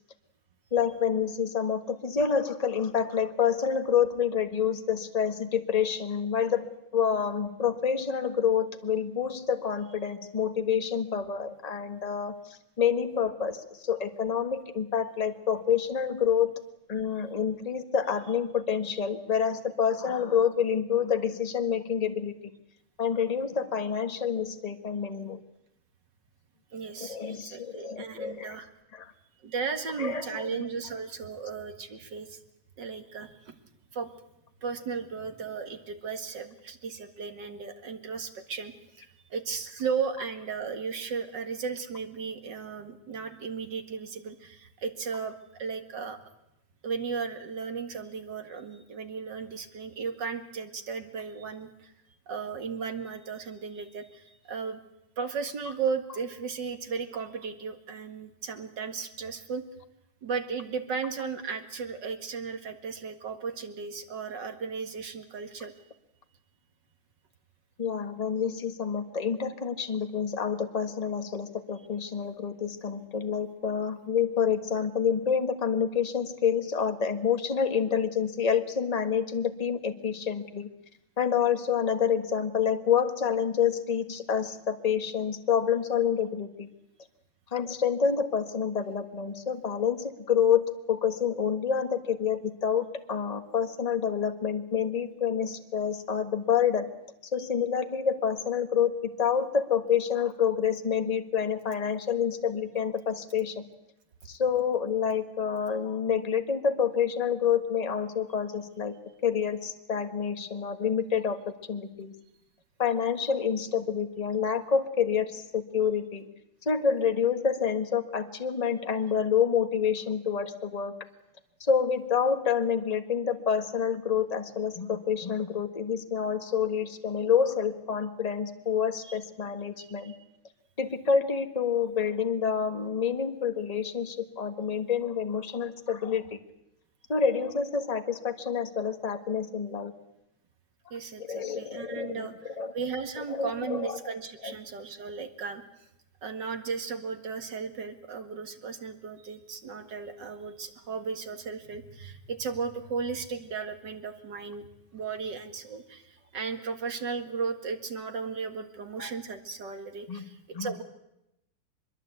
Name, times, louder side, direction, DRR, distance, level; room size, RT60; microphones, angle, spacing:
voice 1, 0.7-16.5 16.9-22.3 23.0-25.4 27.0-28.6 28.9-29.1 30.0-30.6 67.8-80.7 81.2-86.7 87.5-96.9 97.3-103.6 104.3-108.9 109.2-111.4 111.7-112.1 112.8-116.3 116.6-121.0 121.6-130.1 130.8-136.4 137.1-139.9 141.2-142.3 142.6-142.7 143.3-144.0 144.4-144.5 159.0-159.1 160.1-160.2 160.5-160.7, left 7 dB, 20° left, 7 dB, 1.2 m, -28 dB
voice 2, 26.7-28.7 29.4-32.4 32.8-33.6 33.9-34.1 34.6-45.3 45.6-46.2 46.8-51.9 52.3-54.8 55.2-59.6 60.2-65.7 129.0-129.1 129.8-130.1 140.9-142.3 142.7-145.6 146.2-154.7 154.9-160.8, right 5 dB, 60° right, 6 dB, 2.4 m, -35 dB
24.0 x 22.5 x 8.1 m, 0.86 s
omnidirectional pair, 2.3 m